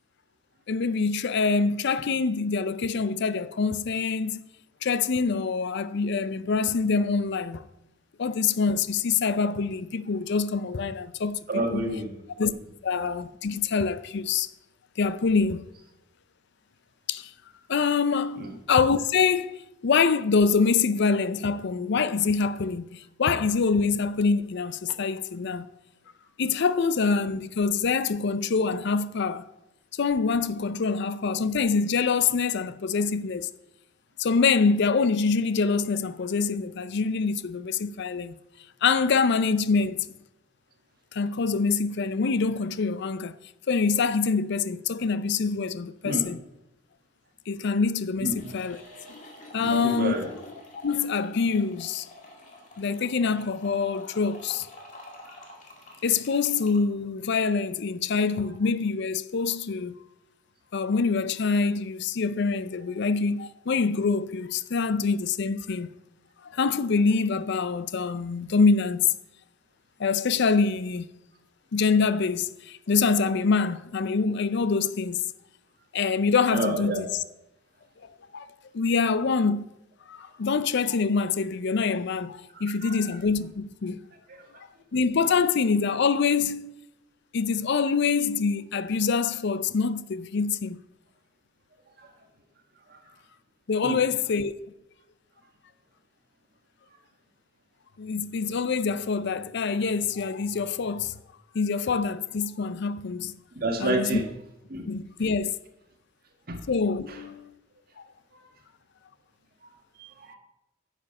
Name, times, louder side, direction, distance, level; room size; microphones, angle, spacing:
voice 1, 0.7-4.4 4.8-7.6 8.2-11.4 11.7-11.8 12.4-12.5 12.8-14.5 15.0-15.7 17.1-17.3 17.7-25.7 26.4-29.5 30.0-33.5 34.2-38.4 38.8-40.1 41.1-43.3 43.7-46.4 47.5-48.8 49.5-50.1 50.8-52.1 52.8-54.7 56.0-59.9 60.7-65.9 66.4-69.1 70.0-71.1 71.7-75.2 75.9-77.0 78.3-79.7 80.1-84.0 84.9-86.7 87.3-90.8 93.7-94.7 98.0-101.2 101.5-103.3 103.8-104.2 104.9-105.5 106.7-107.5, left 5 dB, 60° left, 0.5 m, -25 dB
voice 2, 11.5-12.1 18.3-18.5 46.0-46.2 48.2-48.4 49.6-50.3 76.5-77.1 82.5-83.2 84.3-84.5 92.0-92.1 92.9-93.0 93.8-94.0 96.9-97.0 103.5-104.3 104.7-104.8 106.5-106.6 107.1-107.2 108.3-108.5 109.6-109.7 110.0-110.4, right 1 dB, 50° right, 1.7 m, -30 dB
sound 1, 48.4-56.8, left 1 dB, 40° left, 2.0 m, -47 dB
9.4 x 7.5 x 5.4 m
head